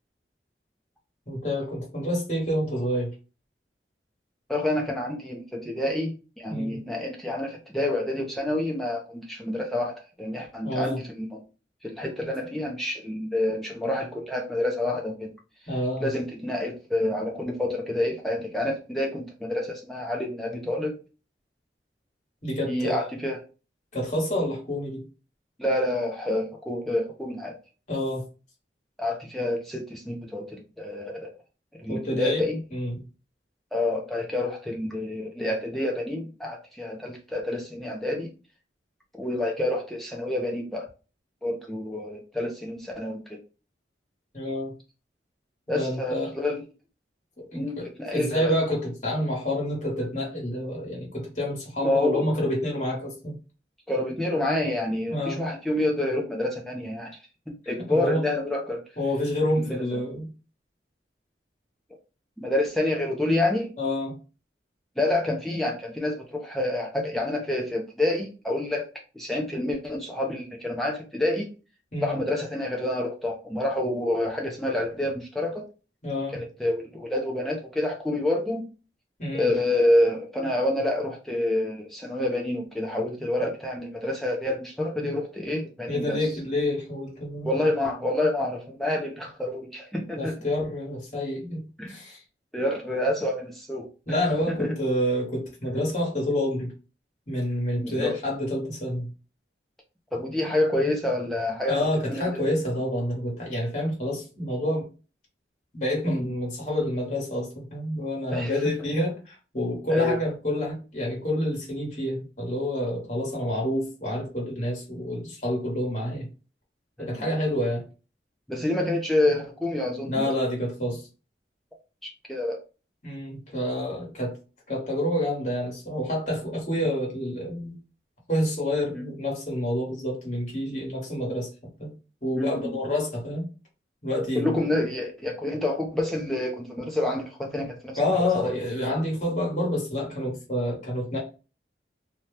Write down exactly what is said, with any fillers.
انت كنت في مدرسة ايه كده وانت صغير؟ رغم ان انا كان عندي في ابتدائي، يعني مم. اتنقلت، يعني انا في ابتدائي واعدادي وثانوي ما كنتش في مدرسه واحده، لان احنا انت عندي اه. في الم... في الحته اللي انا فيها مش ال- مش المراحل كلها في مدرسه واحده وكده. اه. لازم تتنقل في... على كل فتره كده ايه في حياتك. يعني انا في ابتدائي كنت في مدرسه اسمها علي بن ابي طالب. دي كانت دي قعدت فيها. كانت خاصة ولا حكومي دي؟ لا لا، ح- حكومي حكومي عادي. اه. قعدت فيها الست سنين بتوعت ال- في ابتدائي. الابتدائي. مم. اه، بعد كده رحت ال- الاعداديه بنين، قعدت فيها ثلاث ثلاث سنين اعدادي. وبعد كده رحت الثانوية بنين بقى، برضه ثلاث سنين ثانوي وكده. اه. ده بس انت ففي خلال مم، اتنقلت ازاي بقى بقى. كنت بتتعامل مع حوار ان انت تتنقل ده؟ يعني كنت بتعمل ما صحاب بقى ولا هو هم كانوا بيتنقلوا معاك اصلا؟ كانوا بيتنقلوا معايا، يعني مفيش اه. واحد فيهم يقدر يروح مدرسة تانية يعني. إجبار إن هو إحنا نروح كل- هو مفيش غيرهم في مدرسة ال مدارس تانية غير دول يعني. اه. لا لا، كان في يعني كان في ناس بتروح آه، حاجة. يعني أنا في في ابتدائي أقول لك تسعين في المية من صحابي اللي كانوا معايا في ابتدائي راحوا مم. مدرسة تانية غير اللي أنا رحتها. هم راحوا حاجة اسمها الإعدادية المشتركة، اه. كانت ولاد وبنات وكده، حكومي برضه. مم. آه، فانا وانا لا رحت آه، ثانويه بنين وكده، حولت الورق بتاعي من المدرسه اللي هي المشتركه دي، ورحت ايه ايه بنين ده؟ ليه كده؟ بس. ليه حولت بقى؟ والله ما والله ما اعرف، هم اهلي اللي اختاروني. ده اختيار سيء. اختيار اسوأ من السوء. لا انا بقى كنت كنت في مدرسة واحدة طول عمري، من من ابتدائي بالظبط. لحد تالتة ثانوي. طب ودي حاجه كويسه ولا حاجه كنت اه كانت ناوي حاجة عليها؟ كويسة طبعا. انا كنت يعني فاهم خلاص الموضوع، بقيت من من صحاب المدرسة أصلا، فاهم؟ اللي هو أنا بادئ فيها وكل ايوه. حاجة، كل حاجة يعني كل السنين فيها، فاللي هو خلاص أنا معروف وعارف كل الناس وصحابي كلهم معايا، فكانت حاجة حلوة يعني. بس دي ما كانتش حكومي اظن لا بقى. لا، دي كانت خاصة. عشان كده بقى. أمم، فكانت كانت تجربة جامدة يعني الصراحة. وحتى أخو أخويا ال- أخويا الصغير مم. نفس الموضوع بالظبط، من كيجي نفس المدرسة حتى، وبقى مم. بنورثها، فاهم؟ دلوقتي. كلكم نا- يا يا كنت انت واخوك بس اللي كنت في المدرسه، ولا عندك اخوات تانية كانت في نفس المدرسه اه اه برضه؟ يعني عندي اخوات بقى كبار، بس لا كانوا في كانوا في نقل.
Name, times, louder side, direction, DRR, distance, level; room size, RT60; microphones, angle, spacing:
voice 1, 1.3-3.1 6.5-6.8 10.6-11.0 15.7-16.1 22.4-23.0 23.9-25.0 27.9-28.2 31.9-32.9 44.3-44.7 45.7-46.3 47.4-53.4 55.1-55.4 57.8-58.2 59.0-60.3 63.8-64.2 71.9-72.2 76.0-76.4 79.2-79.5 85.9-87.5 90.1-91.6 91.9-92.2 94.1-96.7 97.3-99.1 101.7-104.8 105.7-116.3 117.0-117.8 120.1-121.0 123.0-124.3 124.7-127.8 128.3-131.5 131.8-131.9 132.2-133.4 134.0-134.6 138.0-141.2, left 1 dB, 40° left, -3 dB, 1.4 m, -28 dB
voice 2, 4.5-11.4 11.8-15.3 16.0-20.9 22.7-23.4 25.6-27.6 29.0-31.3 31.8-32.6 33.7-38.3 39.2-40.9 41.4-43.4 45.7-46.6 47.5-48.6 51.8-52.2 53.9-57.2 57.5-58.8 59.6-59.9 62.4-63.7 65.0-68.9 69.1-71.5 72.0-75.6 76.3-78.7 79.3-86.2 87.4-90.3 91.8-92.0 92.5-93.9 94.5-94.7 97.8-98.1 100.1-101.8 102.1-102.3 106.1-106.2 108.3-108.6 109.9-110.1 117.0-117.3 118.5-120.3 122.0-122.6 128.9-129.1 132.3-132.7 134.3-138.6, left 1 dB, ahead, -1 dB, 0.5 m, -28 dB
2.8 x 2.2 x 3.2 m, 0.33 s
head